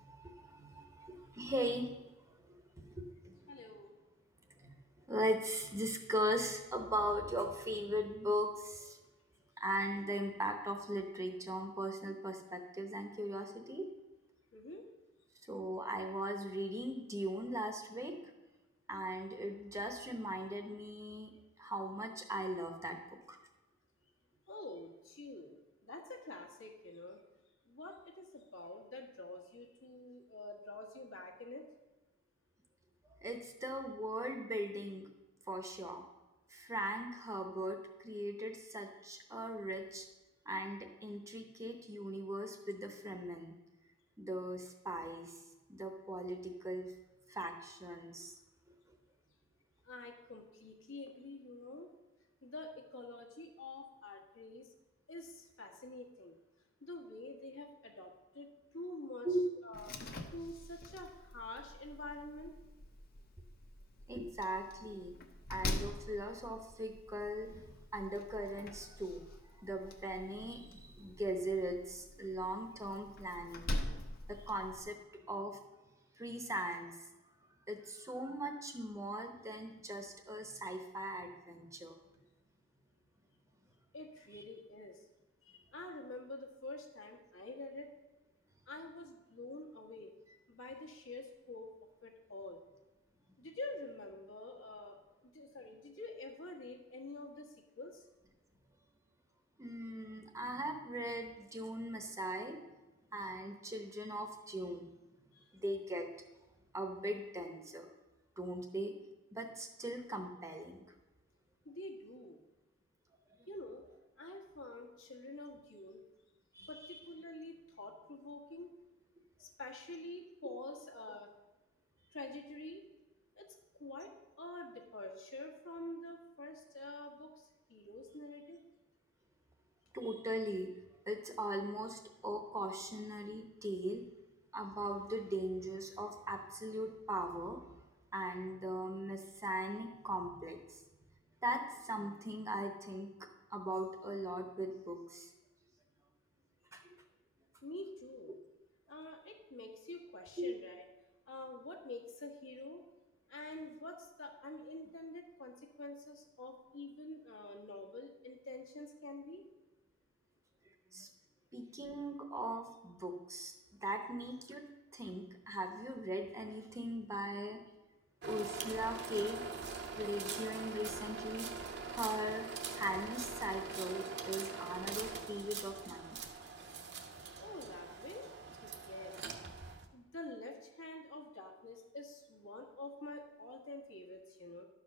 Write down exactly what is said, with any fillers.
Hey, Hello. let's discuss about your favorite books and the impact of literature on personal perspectives and curiosity. Mm-hmm. So, I was reading Dune last week and it just reminded me how much I love that book. Oh, June. That's a classic, you know. What it is about that draws you to uh, draws you back in it? It's the world building for sure. Frank Herbert created such a rich and intricate universe with the Fremen, the spies, the political factions. I completely agree, you know. The ecology of Artemis is fascinating. The way they have adopted too much uh, to such a harsh environment. Exactly, and the philosophical undercurrents too. The Bene Gesserit's long term planning, the concept of prescience. It's so much more than just a sci fi adventure. It really is. I remember the first time I read it, I was blown away by the sheer scope of it all. Did you remember? Uh, d- sorry, did you ever read any of the sequels? Mm, I have read Dune Messiah and Children of Dune. They get a bit denser, don't they? But still compelling. They do. You know, I found Children of Dune particularly thought provoking, especially Paul's uh, trajectory. It's quite a departure from the first uh, book's hero's narrative. Totally. It's almost a cautionary tale about the dangers of absolute power and the messianic complex. That's something I think about a lot with books. Me too. Uh, it makes you question, right? Uh, what makes a hero, and what's the unintended consequences of even uh, noble intentions can be? Speaking of books that make you think, have you read anything by Ursula K. Le Guin recently? Her Handmaid's Cycle is another favorite of mine. Oh, Lagwin? Yes. The Left Hand of Darkness is one of my all time favorites, you know.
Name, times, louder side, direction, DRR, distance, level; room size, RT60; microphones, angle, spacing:
voice 1, 0.0-1.9 2.4-3.4 4.6-4.8 5.1-9.0 9.6-13.9 15.5-18.2 18.9-21.3 21.6-23.0 23.3-23.4 33.2-35.1 35.5-36.0 36.5-40.1 40.5-43.5 44.2-45.4 45.7-46.9 47.3-48.3 48.7-48.8 59.2-59.4 64.1-65.1 65.5-69.2 69.6-73.7 74.3-75.0 75.3-75.6 76.2-77.3 77.7-82.0 84.3-84.4 99.6-102.6 103.1-104.9 105.5-106.1 106.7-107.9 108.4-108.9 109.3-110.8 116.5-117.0 129.9-130.7 131.1-134.0 134.5-137.6 138.1-140.8 141.4-143.1 143.5-145.3 146.7-146.8 150.4-150.5 160.9-161.1 161.5-163.5 163.8-164.6 164.9-167.6 168.3-169.4 170.0-171.5 171.9-172.4 172.7-176.2, right 1 dB, 15° right, 5 dB, 0.9 m, -39 dB
voice 2, 3.5-3.9 14.5-14.8 24.5-27.2 27.7-31.6 49.8-51.9 52.4-54.7 55.1-56.4 56.8-58.5 58.7-59.3 59.6-59.9 60.3-62.5 83.9-85.1 85.4-87.9 88.7-90.1 90.5-91.7 92.0-92.6 93.4-95.0 95.3-98.0 105.3-105.5 111.6-112.4 113.5-113.8 114.2-116.0 116.7-118.7 119.4-121.3 122.1-122.8 123.4-123.5 123.7-128.6 147.6-148.3 148.9-150.8 151.3-152.8 153.3-159.4 177.4-178.3 178.6-179.2 179.9-184.6, left 2 dB, 65° left, 1 dB, 1.5 m, -48 dB
Slam, 59.7-74.8, left 1 dB, 45° left, 0.9 m, -45 dB
sound 1, 168.2-179.8, right 5 dB, 55° right, 0.9 m, -43 dB
12.0 x 4.8 x 6.7 m, 1.1 s
head